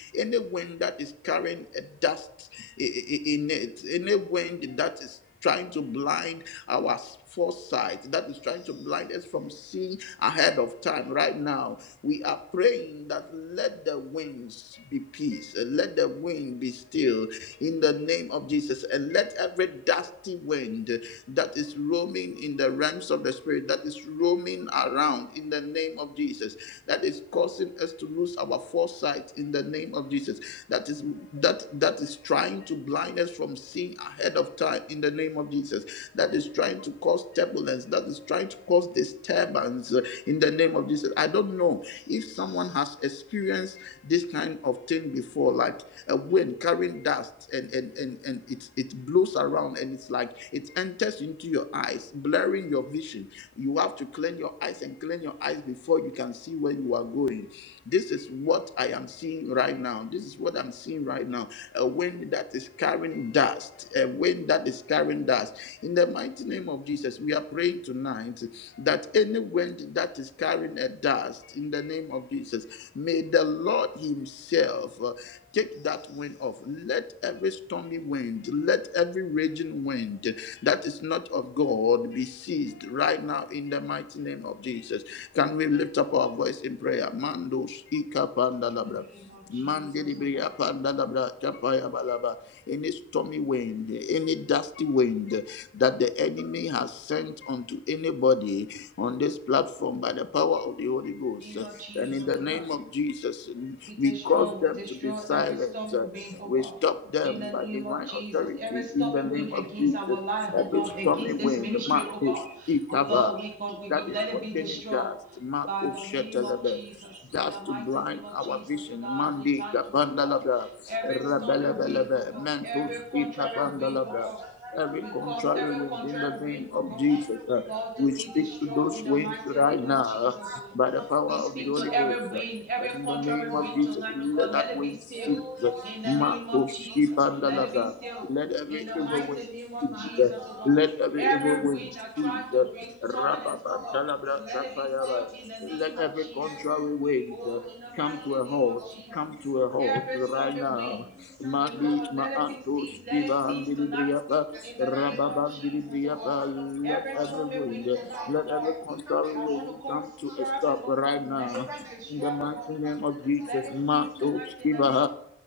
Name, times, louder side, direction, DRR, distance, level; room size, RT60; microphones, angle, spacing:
voice 1, 0.1-0.9 1.3-1.6 2.0-2.2 2.8-4.9 5.4-6.4 6.7-7.0 7.4-11.7 12.0-14.5 14.9-17.3 17.6-18.6 18.9-21.0 21.4-26.5 26.9-30.4 30.7-31.5 31.8-41.8 42.1-43.7 44.1-45.7 46.1-47.2 47.5-48.4 49.1-50.3 50.8-53.3 53.6-53.9 54.2-57.4 57.9-61.5 61.7-62.4 62.8-63.5 63.9-65.5 65.8-68.3 68.8-70.1 70.4-72.6 73.0-74.3 74.5-75.1 75.6-85.0 85.4-89.0 89.5-92.3 92.7-95.4 95.8-98.7 99.0-101.7 102.0-104.8 105.0-106.1 106.5-110.2 110.5-112.3 112.7-113.3 113.9-114.2 114.5-115.1 115.4-116.8 117.3-120.7 121.0-122.9 123.1-124.3 124.7-127.6 128.0-130.3 130.8-132.1 133.0-133.9 134.2-134.9 135.3-135.7 136.0-136.7 137.0-137.9 138.3-139.4 140.0-140.3 140.7-141.8 142.2-142.7 143.0-145.3 145.6-147.6 148.0-148.8 149.1-151.0 151.4-152.9 153.1-154.4 154.8-158.0 158.3-160.3 160.6-161.6 162.1-164.4 164.6-165.1, left 6 dB, 65° left, 15 dB, 0.3 m, -27 dB
voice 2, 88.7-90.5 101.4-102.6 103.9-106.7 107.2-115.1 115.7-120.3 120.9-124.4 125.0-127.1 127.7-130.7 131.3-135.4 135.8-137.0 137.3-138.3 138.7-140.8 141.2-144.0 144.4-146.5 147.3-149.1 149.8-151.1 151.6-154.1 154.6-156.4 156.8-158.7 159.3-160.0 160.4-161.6 162.2-162.7 163.5-165.1, right 2 dB, 45° right, 1 dB, 1.4 m, -36 dB
voice 3, 121.2-121.8 123.5-125.9 127.0-128.0 128.3-129.4 129.8-130.6 131.0-131.1 131.8-132.0 132.9-133.0 133.4-133.9 135.1-136.4 137.1-137.2 137.7-138.3 138.9-139.5 139.8-141.0 141.9-146.1 146.4-149.8 150.2-151.9 153.2-153.6 154.5-155.2 156.1-156.7 157.1-157.4 157.8-159.6 160.2-160.6 161.5-162.6 162.8-163.0 163.4-163.7 164.7-165.1, equal, 15° right, -2 dB, 1.9 m, -45 dB
9.0 x 4.5 x 3.9 m, 0.71 s
head